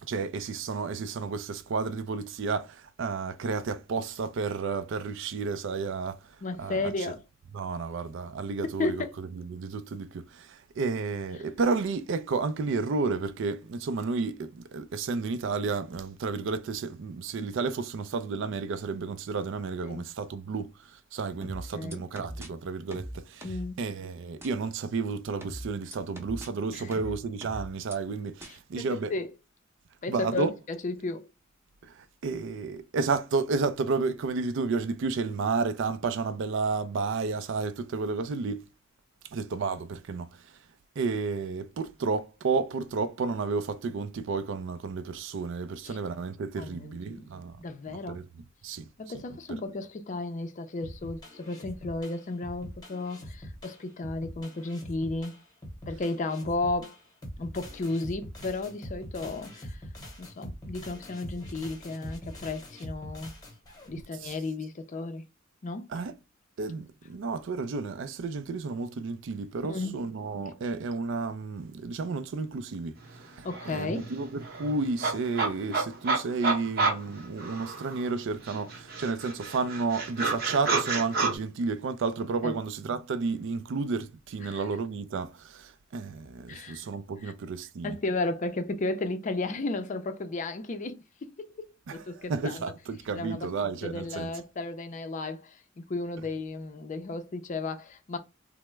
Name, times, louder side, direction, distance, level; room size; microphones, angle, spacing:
voice 1, 0.0-6.9 7.5-29.1 30.1-30.5 31.8-38.6 39.3-40.6 41.0-48.3 48.6-48.9 49.1-49.2 49.5-49.6 64.2-64.4 65.9-66.1 66.6-73.0 73.3-88.0 91.9-94.3, right 4 dB, 65° right, 0.4 m, -32 dB
voice 2, 6.4-7.2 8.8-9.1 19.8-20.0 21.7-22.0 23.4-23.8 26.7-26.9 28.8-29.3 30.0-31.3 45.8-46.0 46.6-47.3 47.6-48.2 49.0-55.3 55.9-56.9 57.4-59.8 60.2-63.3 63.9-65.2 65.6-65.9 69.6-70.0 73.4-74.1 82.4-82.5 84.4-84.6 86.5-86.8 87.2-87.3 87.8-92.6 93.2-93.5 93.8-98.2, left 2 dB, 40° left, 0.4 m, -34 dB
sound 1, 21.4-22.5 22.9-23.7 24.4-24.5 25.4-26.5 26.9-27.9 28.4-28.5, right 1 dB, 15° right, 0.7 m, -40 dB
sound 2, 50.8-64.0, equal, 20° left, 0.9 m, -43 dB
sound 3, 73.2-73.3 73.5-78.1 78.5-81.3, right 4 dB, 50° right, 0.8 m, -30 dB
3.3 x 2.0 x 3.1 m
head